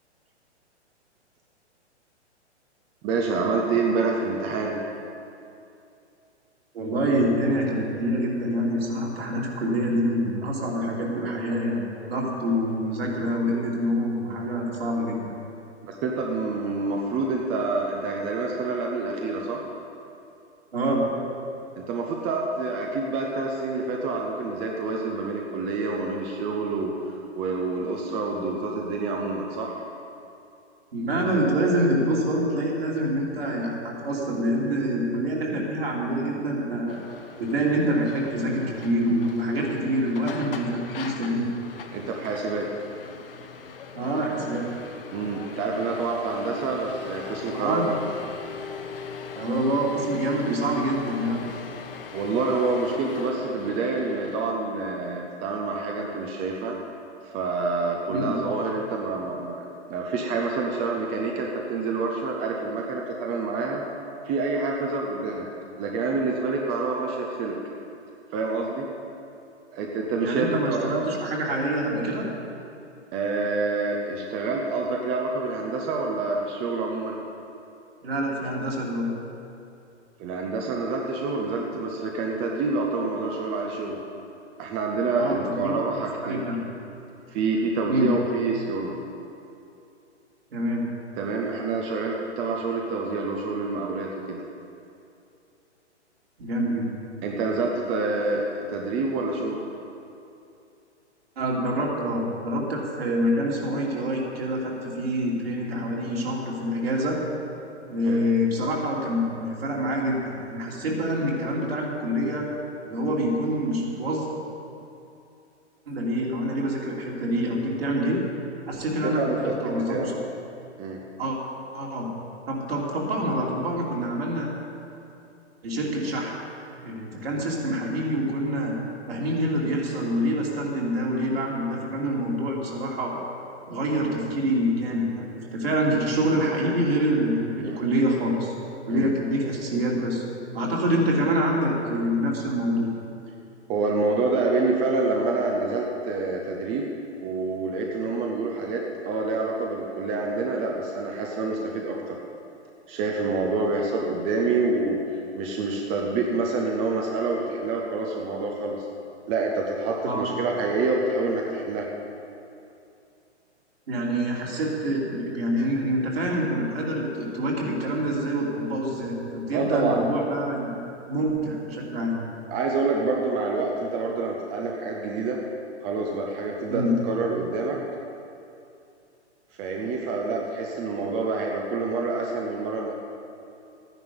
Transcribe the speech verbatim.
باشا، عملت ايه امبارح في الامتحان؟ والله الدنيا كانت جميلة جدا يعني بصراحة امتحانات الكلية دي من أصعب الحاجات في الحياة يعني ضغط ومذاكرة وقلة نوم وحاجة صعبة جدا. بس انت م- المفروض انت انت تقريبا السنه اللي قبل الاخيره، صح؟ اه. انت المفروض تعرف ت- اكيد بقى الثلاث سنين اللي فاتوا علموك ان ازاي توازن ما بين الكليه وما بين الشغل و... و... والاسره وضغوطات الدنيا عموما، صح؟ فعلا توازن، بتبص برضه تلاقي لازم إن أنت يعني هتأثر، لأن الكلية اللي إحنا فيها عملية جدا، فبتلاقي إن أنت محتاج تذاكر كتير وحاجات كتير الواحد ما بيذاكرش سليم. انت في حاسبات. اه حسابات. امم انت عارف ان انا طبعا في هندسه بس قسم اه كهرباء. هو قسم جامد وصعب جدا يعني. والله هو مشكلته بس في البدايه ان طبعا آه، بتتعامل مع حاجه انت مش شايفها، فكلها مم. ظواهر. انت ما ما ما ما فيش حاجه مثلا شبه ميكانيكا، انت بتنزل ورشه عارف المكنه بتتعامل معاها في اي حاجه بتظهر قدامك. لكن انا بالنسبه لي الكهرباء ماشيه بسلك. فاهم قصدي؟ انت انت مش يعني شايف أنت ما الكهرباء. اشتغلتش في حاجة حقيقية قبل كده؟ آه اشتغلت، قصدك ليه علاقه بالهندسه ولا في الشغل عموما؟ لا لا، في هندسة دلوقتي. في الهندسه نزلت شغل، نزلت بس كان تدريب، يعتبر ما اقدرش اقول عليه شغل. احنا عندنا في اه التدريب الكهرباء حاجتين، ايوه ايوه. في في توزيع امم. وفي صيانه. تمام. تمام، احنا شغال تبع شغل التوزيع اللي هو شغل المقاولات وكده. جامد جدا. انت نزلت ت- تدريب ولا شغل؟ أنا اتدربت اه اتدربت في مجال اسمه اي تي اي كده، خدت فيه تريننج حوالي شهر في الاجازه. حلو. إيه، بصراحه كان فرق معايا جدا يعني، حسيت بقى ان الكلام بتاع الكليه اللي هو بيكون مش متوظف ده ليه، او انا ليه بذاكر الحته دي، او دي بتعمل ايه. حسيت ان انا بتطلع من قدرت التاسك اوظفه بتاعك. صح. مم. اه. اه. طب طب طبقنا بقى طبقنا كنا عملنا لشركه شحن. إيه، فكان سيستم حقيقي، وكنا فاهمين ايه اللي بيحصل وليه بستخدم ده وليه بعمل ده، فكان الموضوع بصراحة غير تفكيري جامد يعني. فعلا الشغل الحقيقي غير ال- الكلية خالص. الكلية مم. بتديك أساسيات بس. أعتقد أنت كمان عندك نفس الموضوع. هو الموضوع ده قابلني فعلا لما انا نزلت آه، تدريب، ولقيت ان هم بيقولوا حاجات اه ليها علاقه بالكليه عندنا، لا بس انا حاسس ان انا مستفيد اكتر. شايف الموضوع بيحصل قدامي، ومش مش تطبيق مثلا ان هو مساله وبتحلها وخلاص والموضوع خلص. لا، انت بتتحط في اه. مشكله حقيقيه وبتحاول انك تحلها. يعني حسيت يعني إن إن أنت فاهم، أنت قادر ت- تواكب الكلام ده إزاي وتطبقه إزاي، اه فبيبدأ طبعا. الموضوع بقى يعني ممتع بشكل عام. عايز اقول لك برضو مع الوقت انت برضو لما بتتعلم حاجات جديدة خلاص بقى الحاجة بتبدأ مم. تتكرر قدامك. فاهمني؟ فلا بتحس ان الموضوع بقى هيبقى كل مرة اسهل من المرة اللي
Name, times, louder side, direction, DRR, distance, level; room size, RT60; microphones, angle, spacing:
voice 1, 3.0-4.8 15.8-19.6 21.8-26.9 27.4-29.8 41.9-42.7 45.1-48.0 52.1-56.8 57.2-63.8 64.2-65.5 65.8-67.6 68.3-68.9 69.7-71.1 73.1-77.2 80.2-84.0 84.6-86.4 87.3-88.9 91.2-94.4 97.2-99.6 108.0-108.2 119.0-119.6 119.9-120.1 120.8-121.0 137.6-137.8 138.9-139.1 143.7-146.8 147.2-152.2 152.9-158.9 159.3-161.9 169.5-170.1 172.5-175.4 175.8-177.8 179.6-182.9, right 3 dB, 15° right, 0 dB, 0.7 m, -27 dB
voice 2, 6.7-11.8 12.1-15.3 20.7-21.1 30.9-37.0 37.4-41.5 43.9-44.7 47.5-47.9 49.3-51.4 58.1-58.4 70.2-72.3 78.0-79.1 85.2-85.8 86.2-86.6 87.9-88.1 90.5-90.9 96.4-96.9 101.4-107.2 107.9-112.5 112.9-114.3 115.9-118.2 118.7-120.2 121.2-121.4 121.7-122.1 122.5-124.5 125.6-126.3 126.8-128.7 129.1-133.2 133.7-138.5 138.9-140.2 140.5-142.9 160.0-160.3 163.9-170.7 171.1-172.2 176.7-176.9, equal, 55° right, -3 dB, 2.9 m, -26 dB
sound 1, 36.9-54.5, left 6 dB, 50° left, 1.0 m, -40 dB
14.0 x 9.9 x 5.4 m, 2.6 s
figure-of-eight pair, 120°, 35 cm